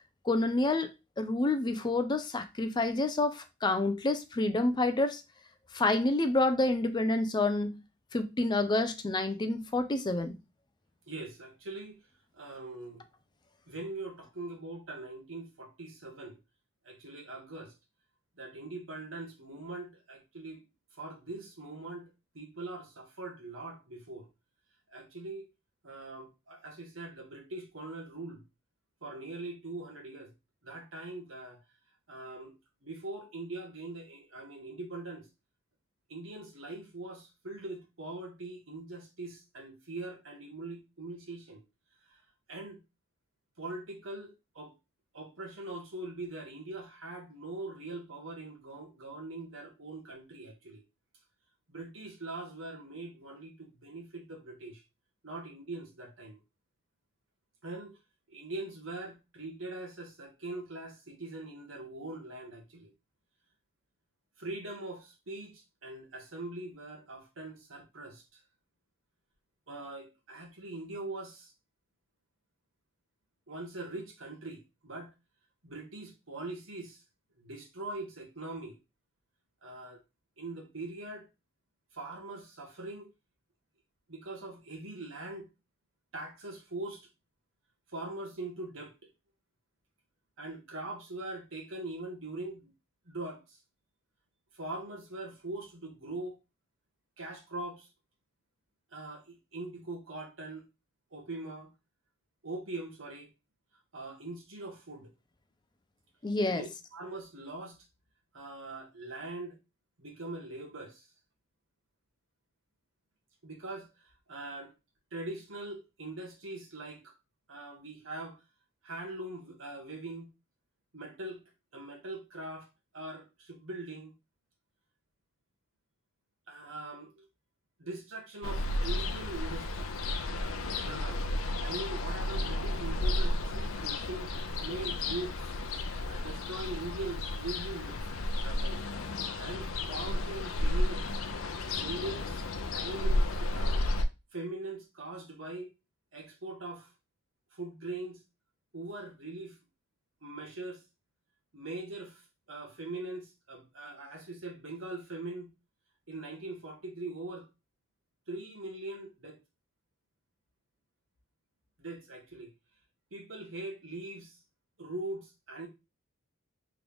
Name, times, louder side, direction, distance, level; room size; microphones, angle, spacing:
voice 1, 0.2-0.9 1.2-5.2 5.7-7.8 8.1-10.4 106.2-106.6, left 2 dB, 20° left, 0.4 m, -28 dB
voice 2, 11.1-12.0 12.3-13.0 13.7-16.4 16.8-17.7 18.4-20.6 21.0-22.1 22.3-24.3 24.9-25.5 25.8-28.4 29.0-30.3 30.6-31.6 32.1-32.5 32.8-35.2 36.1-41.6 42.5-42.8 43.6-44.7 45.1-50.8 51.7-54.8 55.2-56.4 57.6-57.9 58.3-62.9 64.4-68.2 69.7-71.5 73.5-75.1 75.6-77.0 77.4-78.8 79.6-80.0 80.4-81.3 81.9-83.1 84.1-85.5 86.1-87.1 87.9-88.9 90.4-92.7 93.1-93.4 94.6-96.4 97.2-97.9 98.9-100.6 101.1-101.7 102.4-103.3 103.9-105.1 106.5-107.8 108.3-109.6 110.0-111.0 113.4-113.9 114.3-114.7 115.1-117.1 117.5-118.4 118.8-120.3 120.9-121.4 121.7-122.7 122.9-124.1 126.5-127.3 127.8-129.9 130.6-131.2 131.6-134.3 134.6-135.5 136.1-138.0 138.4-138.8 139.4-141.2 141.7-143.7 144.3-145.7 146.1-146.9 147.6-148.2 148.7-149.6 150.2-150.8 151.5-152.2 152.5-155.5 156.1-157.5 158.3-159.4 161.8-162.5 163.1-164.4 164.8-165.7, right 2 dB, 75° right, 1.4 m, -42 dB
Ocean, 128.4-144.0, left 1 dB, 85° left, 0.6 m, -32 dB
3.7 x 3.3 x 3.4 m
head